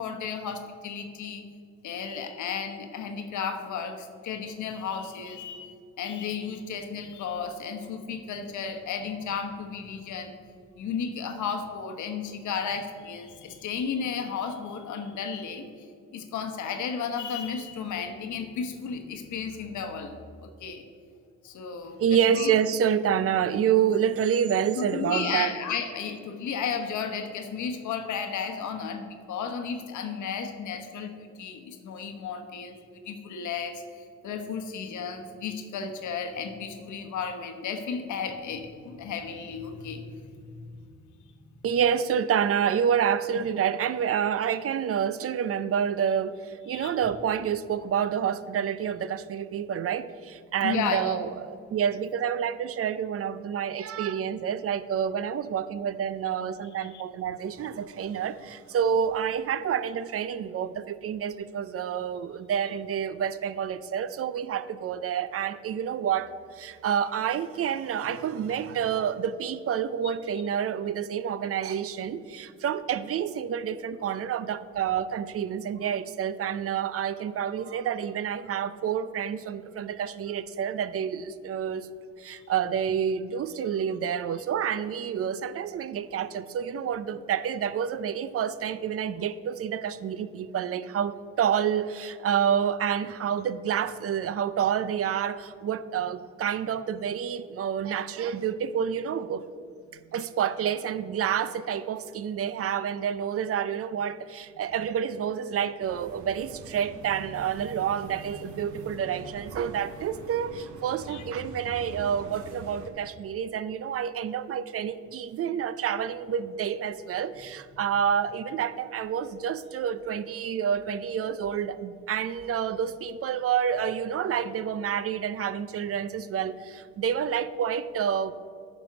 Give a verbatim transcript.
for their hospitality and and handicraft works, traditional houses, and they use traditional clothes and Sufi culture, adding charm to the region. Unique houseboat and shikara experience. Staying in a houseboat on Dal Lake is considered one of the most romantic and peaceful experience in the world. Okay, so Yes, Kashmir. yes, Sultana. You literally well said Totally, about I, that. I, I totally I observed that Kashmir is called paradise on earth because of its unmatched natural beauty, snowy mountains, beautiful lakes, colorful seasons, rich culture, and peaceful environment that feel hev- heavenly. Okay. Yes, Sultana, you are absolutely right, and uh, I can uh, still remember the, you know, the point you spoke about the hospitality of the Kashmiri people, right? And Yeah, uh, yeah. yes, because I would like to share you one of the, my experiences. Like uh, when I was working with an uh, some kind of organization as a trainer, so I had to attend the training of the fifteen days, which was uh, there in the West Bengal itself. So we had to go there, and you know what? uh, I can I could meet uh, the people who were trainer with the same organization from every single different corner of the uh, country, means India itself, and uh, I can proudly say that even I have four friends from from the Kashmir itself that they uh, uh, they do still live there also, and we uh, sometimes even get catch up. So you know what, the, that is that was the very first time even I get to see the Kashmiri people, like how tall uh, and how the glass uh, how tall they are, what uh, kind of the very uh, natural beautiful, you know, spotless and glass type of skin they have, and their noses are, you know what, everybody's nose is like uh, very straight and uh, long, that is the beautiful direction. So that is the first time even when I uh, got to know about the Kashmiris, and you know I end up my training even uh, traveling with them as well. Uh, even that time I was just uh, twenty uh, twenty years old, and uh, those people were uh, you know like they were married and having children as well. They were like quite uh,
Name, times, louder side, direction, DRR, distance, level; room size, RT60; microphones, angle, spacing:
voice 1, 0.0-1.5 1.8-10.4 10.8-15.7 16.1-20.2 20.4-20.8 21.4-22.5 24.8-32.8 33.0-40.1 40.4-40.5 46.7-46.9 50.6-51.3 56.8-57.0 70.0-70.1 111.1-111.3, left 6 dB, 75° left, 7 dB, 1.1 m, -33 dB
voice 2, 22.0-25.5 41.6-51.3 51.7-81.9 82.2-99.4 100.1-128.3, right 8 dB, 50° right, 14 dB, 0.4 m, -28 dB
sound 1, 105.8-112.9, right 3 dB, 75° right, 1.1 m, -45 dB
9.1 x 5.3 x 5.9 m, 2.3 s
cardioid pair, 90°, 30 cm